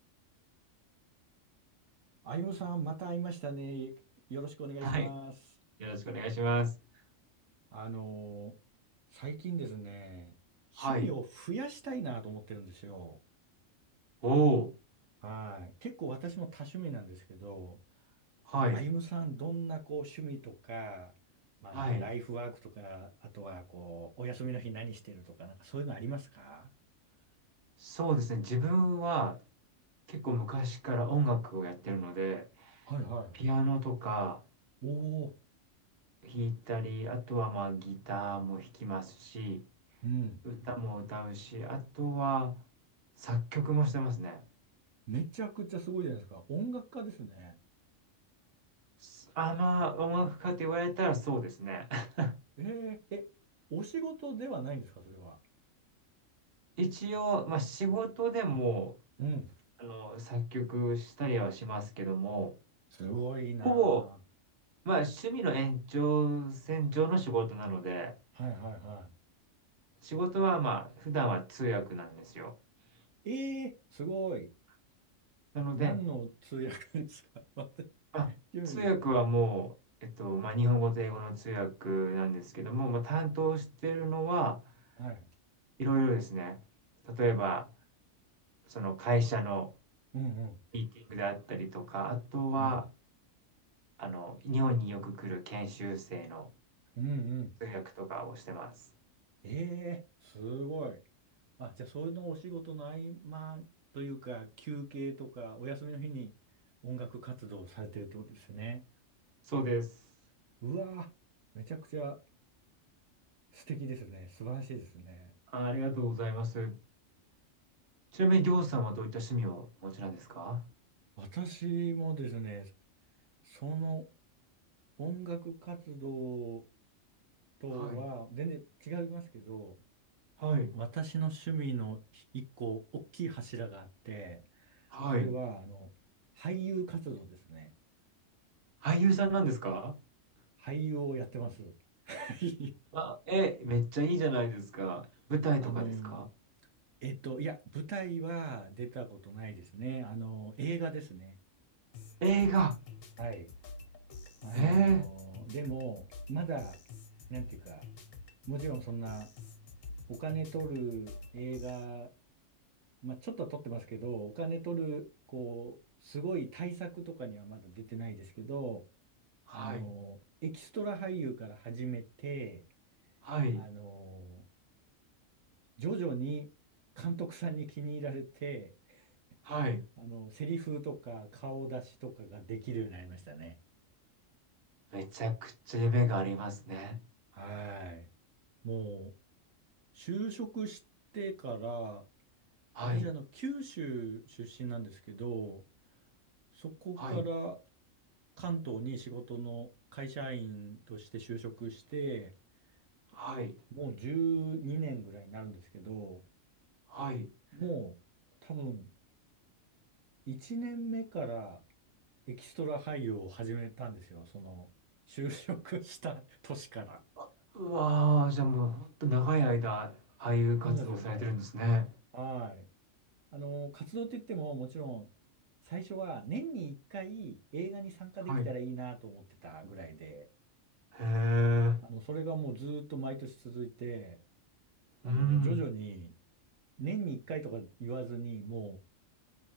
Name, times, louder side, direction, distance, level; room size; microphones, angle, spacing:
voice 1, 2.2-3.9 4.3-5.3 7.7-8.5 9.1-10.3 10.7-13.2 15.2-17.8 18.7-21.1 21.6-26.7 32.9-33.4 34.8-35.3 40.0-40.4 45.1-47.6 52.6-53.3 53.7-55.4 59.2-59.5 62.9-64.1 68.3-69.1 73.2-74.5 75.7-77.2 77.6-77.9 78.2-78.3 78.5-79.0 85.0-85.3 90.1-90.6 92.6-92.7 97.0-97.5 99.4-101.0 101.6-103.7 103.9-106.3 106.8-108.8 110.6-111.1 111.5-112.2 113.5-115.3 121.2-122.7 123.4-124.1 125.0-126.6 127.6-129.8 130.7-134.8 135.1-135.9 136.4-137.7 140.6-141.7 142.1-142.7 145.6-146.3 147.0-151.4 153.2-153.5 154.4-156.8 157.3-157.8 158.5-159.3 160.1-162.1 163.0-168.8 169.5-172.6 173.5-174.4 175.8-176.5 177.0-179.1 180.0-183.5 187.3-188.1 188.6-189.1 189.9-190.8 191.1-192.0 192.8-195.6 196.5-197.6 198.4-202.3 203.7-206.2 207.5-208.0 208.4-208.9 210.3-211.6 212.3-214.7 215.1-217.0 220.6-221.4 222.1-222.6 223.3-225.1 225.6-230.3 231.8-234.2 235.0-236.1 236.8-238.8, right 5 dB, 75° right, 1.4 m, -38 dB
voice 2, 5.8-6.7 10.8-11.1 14.2-14.7 18.5-18.8 21.7-22.1 27.8-29.4 30.1-32.8 33.4-34.4 36.2-39.6 40.4-42.6 43.2-44.4 49.0-52.4 56.8-58.9 59.8-62.5 63.6-64.0 64.8-68.1 70.0-72.5 75.5-75.9 78.1-78.3 78.7-79.7 80.0-84.6 85.8-86.6 87.0-87.7 88.7-89.7 90.7-92.8 94.0-96.5 97.6-98.7 109.5-109.9 115.5-116.8 118.1-120.6 127.7-128.0 130.4-130.7 134.9-135.3 138.8-139.9 142.9-146.2 152.2-152.8 154.5-155.1 169.5-169.9 173.2-173.6 179.4-179.8 184.9-187.0 192.7-193.1 197.0-197.2 203.1-203.5 206.9-207.3 217.2-217.3 217.5-221.9 228.3-228.5 230.9-231.8 235.0-235.6, right 2 dB, 50° right, 1.2 m, -31 dB
over tape, 151.9-161.8, left 3 dB, 75° left, 1.4 m, -48 dB
5.7 x 3.0 x 2.9 m
omnidirectional pair, 1.4 m